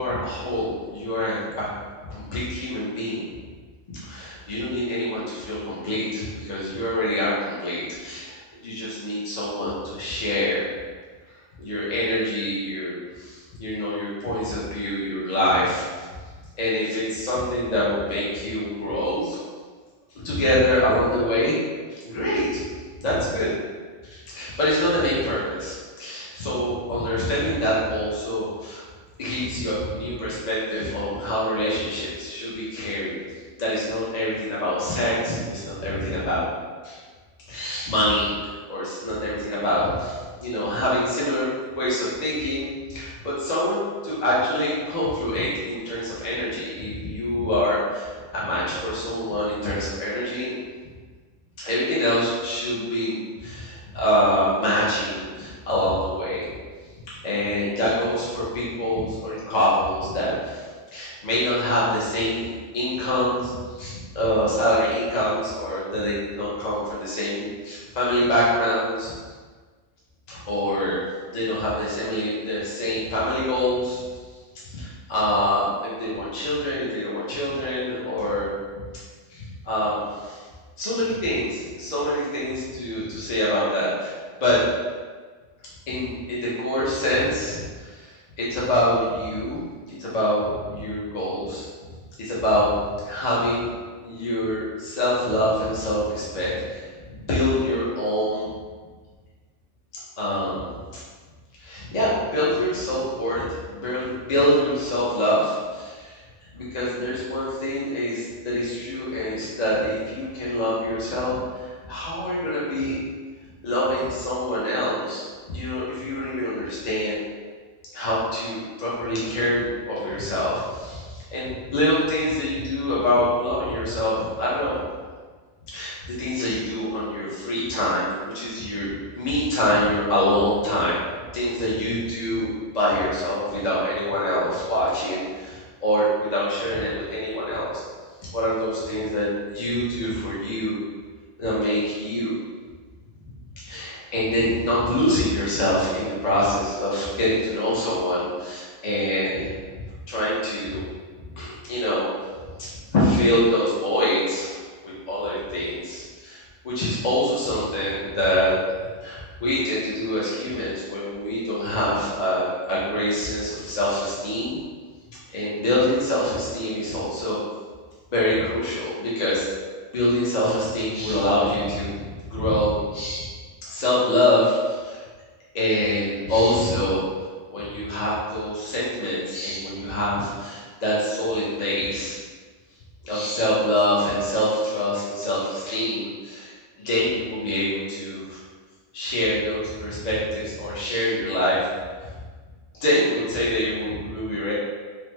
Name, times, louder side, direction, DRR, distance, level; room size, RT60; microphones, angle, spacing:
voice 1, 0.0-1.7 2.0-3.2 4.0-10.7 11.6-16.0 16.6-19.4 20.2-21.6 21.9-22.6 23.0-23.5 24.1-28.8 29.2-33.1 33.6-36.5 36.8-37.0 37.5-41.5 41.8-42.6 42.9-50.5 51.6-56.5 57.2-60.7 60.9-62.5 62.7-69.1 70.3-71.0 71.3-74.0 74.7-78.5 79.3-80.4 80.8-84.6 85.9-89.6 89.9-91.6 92.2-92.7 93.1-93.7 94.0-98.5 100.2-101.0 101.6-106.2 106.5-113.0 113.6-117.2 117.9-124.8 125.7-131.0 131.3-132.5 132.7-137.8 138.3-140.8 141.4-142.3 143.7-149.5 150.1-150.8 151.4-152.1 152.6-158.6 159.0-164.6 165.3-167.4 168.1-169.5 169.9-172.0 172.3-173.3 173.6-175.0 175.5-177.0 177.5-182.2 183.0-186.5 186.8-188.4 188.9-191.6 192.0-192.1 192.8-194.5, left 1 dB, 40° left, -7 dB, 0.7 m, -25 dB
3.2 x 2.0 x 3.1 m, 1.4 s
omnidirectional pair, 1.3 m